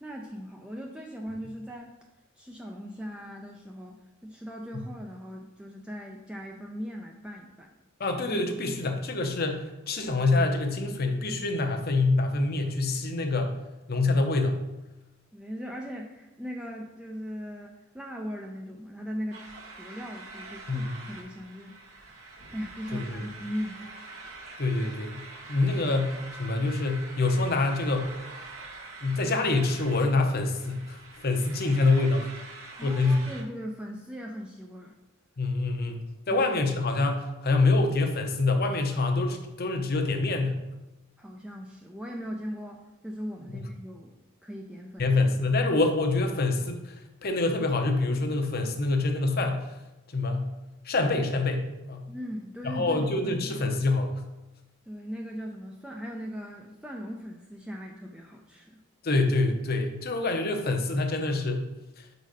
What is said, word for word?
那挺好的。我就最喜欢就是在吃小龙虾的时候，就吃到最后了，然后就是再加一份面来拌一拌。啊，对对对，这必须的，这个是吃小龙虾的这个精髓，你必须拿份拿份面去吸那个龙虾的味道。没事，而且那个就是辣味儿的那种嘛，它的那个佐料就就特特别香艳。哎呀，一说对对对。嗯，对对对，你那个什么，就是有时候拿这个你在家里吃，我是拿粉丝，粉丝浸开的味道，我很哦，对对，粉丝也很吸味儿。嗯嗯嗯，在外面吃好像好像没有点粉丝的，外面吃好像都是都是只有点面的，好像是，我也没有见过，就是我们那边有可以点粉丝。点粉丝的。但是我我觉得粉丝配那个特别好，就比如说那个粉丝那个蒸那个蒜，什么扇贝扇贝啊，嗯，对然对对后就就吃粉丝就好了。对，那个叫什么蒜，还有那个蒜蓉粉丝虾也特别好吃。对对对，就是我感觉这个粉丝它真的是。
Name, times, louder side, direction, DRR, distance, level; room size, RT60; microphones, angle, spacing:
voice 1, 0.0-1.9 2.4-7.7 15.3-19.4 19.7-22.2 22.5-24.0 31.6-31.7 32.8-34.9 36.3-36.7 41.2-44.2 44.4-45.1 52.1-53.3 54.9-58.8, equal, 5° right, 0 dB, 0.4 m, -39 dB
voice 2, 8.0-13.5 13.9-14.6 20.7-21.0 23.1-23.2 24.6-25.2 25.5-28.1 29.0-31.0 31.2-32.3 32.8-33.2 35.4-36.0 36.3-40.6 45.0-46.9 47.2-49.7 50.1-50.5 50.9-51.6 51.9-52.0 52.6-54.2 59.0-61.6, left 3 dB, 50° left, 5 dB, 0.7 m, -26 dB
sound 1, 19.3-33.4, right 3 dB, 85° right, 1.6 m, -45 dB
5.3 x 4.0 x 4.9 m, 1.0 s
head